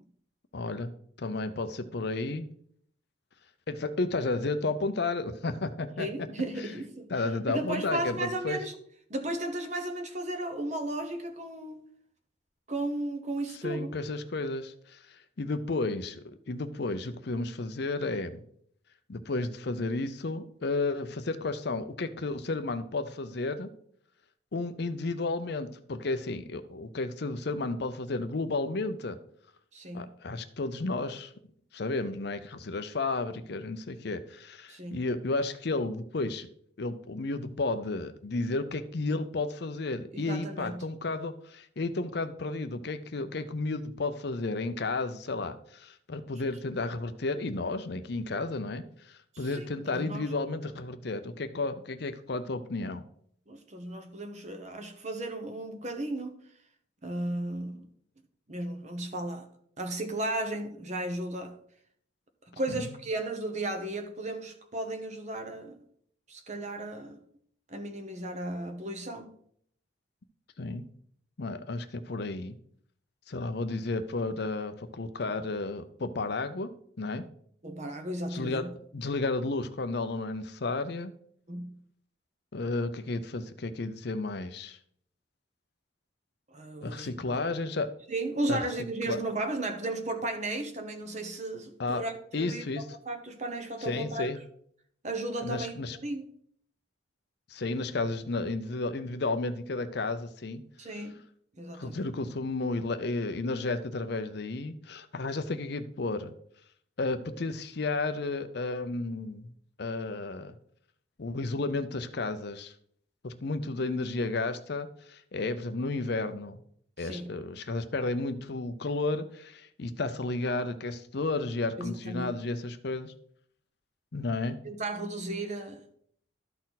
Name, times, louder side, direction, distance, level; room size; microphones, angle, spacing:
voice 1, 0.5-0.9 1.2-2.5 3.7-6.1 7.1-8.6 13.6-18.4 19.1-23.7 24.5-29.2 29.9-31.3 31.7-36.5 36.8-53.0 62.7-62.9 70.6-70.9 71.4-72.6 73.3-76.7 77.0-77.2 78.3-81.1 82.5-84.8 86.8-87.9 88.5-88.6 89.1-89.2 91.8-92.0 92.3-92.9 93.8-94.4 95.4-96.0 97.5-100.6 101.7-106.3 107.0-109.5 109.8-110.6 111.2-112.7 113.2-116.6 117.0-123.1 124.1-124.6, left 3 dB, 55° left, 0.6 m, -32 dB
voice 2, 6.0-7.1 7.5-8.7 9.1-11.8 12.7-13.9 29.7-30.1 34.7-35.0 40.1-40.9 46.3-46.4 49.3-50.3 53.5-56.4 57.0-57.9 58.5-59.5 59.8-61.6 62.6-65.8 66.3-67.2 67.7-69.3 77.6-78.7 81.5-81.8 86.5-87.6 88.1-92.6 93.0-94.2 95.0-96.3 100.8-101.2 101.6-102.1 117.0-117.3 121.8-122.4 124.6-125.8, right 2 dB, 35° right, 1.0 m, -35 dB
12.5 x 4.3 x 4.0 m
head